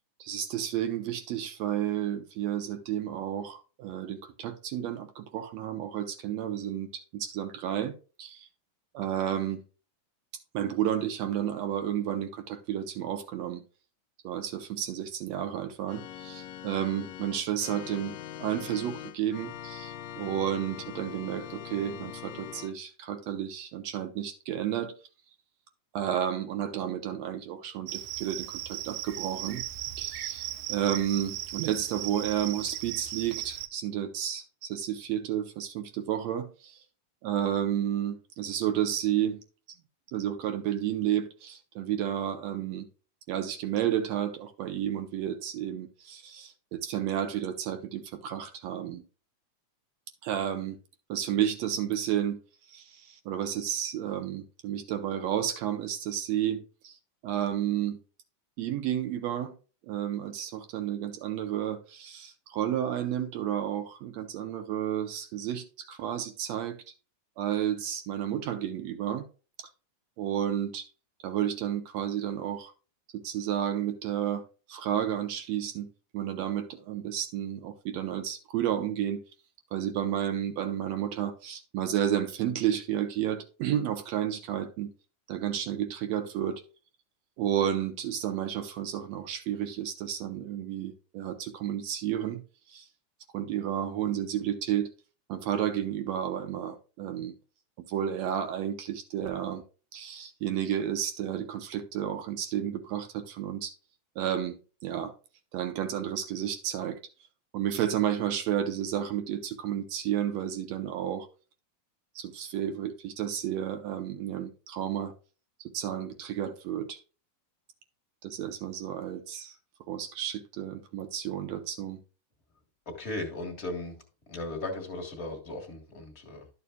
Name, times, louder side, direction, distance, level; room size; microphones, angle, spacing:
voice 1, 0.2-8.5 8.9-9.6 10.5-13.6 14.2-25.0 25.9-29.6 30.0-36.8 37.2-39.4 40.1-42.9 43.3-49.0 50.2-50.8 51.1-52.4 52.7-57.0 57.2-58.0 58.6-59.5 59.8-66.8 67.4-69.3 69.6-69.7 70.2-70.9 71.2-72.7 73.1-74.4 74.7-79.2 79.7-84.9 85.3-86.6 87.4-92.4 92.7-92.9 93.3-94.9 95.3-97.4 97.9-99.6 99.9-103.7 104.2-105.1 105.5-107.0 107.5-111.3 112.2-115.1 115.7-117.0 118.2-119.6 119.9-122.0, right 10 dB, 70° right, 1.9 m, -31 dB
Organ, 15.9-22.7, left 11 dB, 75° left, 1.6 m, -42 dB
Cricket, 27.9-33.7, right 14 dB, 90° right, 2.1 m, -37 dB
voice 2, 122.8-124.0 124.3-126.5, left 2 dB, 30° left, 1.3 m, -37 dB
12.0 x 6.9 x 2.3 m
omnidirectional pair, 3.4 m